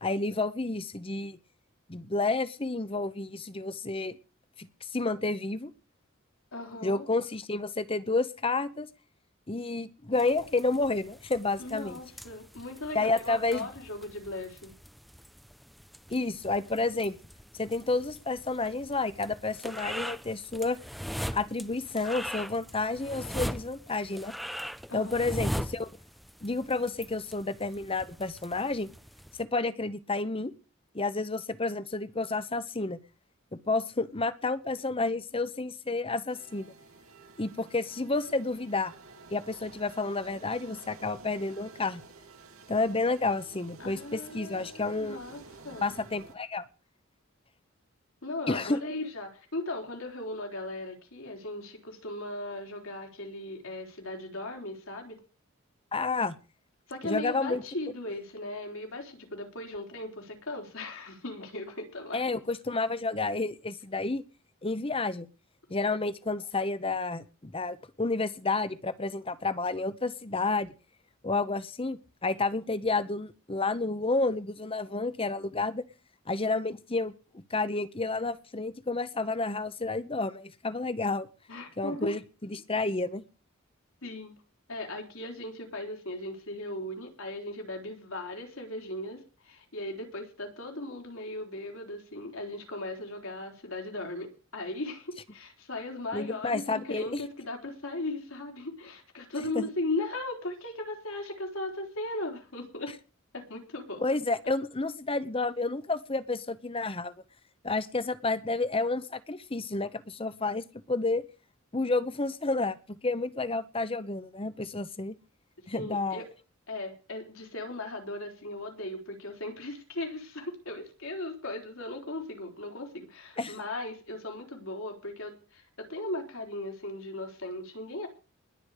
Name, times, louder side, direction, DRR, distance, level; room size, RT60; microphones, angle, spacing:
voice 1, 0.0-1.4 1.9-4.2 4.6-4.7 4.9-5.7 6.8-8.9 9.5-12.0 12.9-13.7 16.1-17.2 17.6-20.8 21.3-24.3 24.9-25.9 26.4-28.9 29.4-30.5 30.9-33.0 33.5-36.7 37.4-38.9 39.3-42.0 42.7-45.2 45.8-46.6 48.5-48.8 55.9-56.3 57.0-57.6 62.1-64.2 64.6-65.3 65.7-70.7 71.2-75.8 76.3-81.3 81.8-83.2 96.1-97.2 99.5-99.7 104.0-107.1 107.6-111.2 111.7-115.1 115.7-116.2 123.4-123.6, left 3 dB, 25° left, 14 dB, 0.9 m, -30 dB
voice 2, 6.5-7.0 11.6-14.7 24.9-25.3 43.8-45.9 48.2-55.2 56.9-62.2 81.5-82.1 84.0-84.3 84.7-103.0 103.3-104.0 115.7-116.3 116.7-128.1, left 2 dB, 70° left, 2 dB, 3.9 m, -38 dB
sound 1, 10.1-29.4, equal, ahead, 0.6 m, -41 dB
sound 2, 36.3-46.4, right 3 dB, 80° right, 2.4 m, -51 dB
20.5 x 8.4 x 4.9 m, 0.35 s
head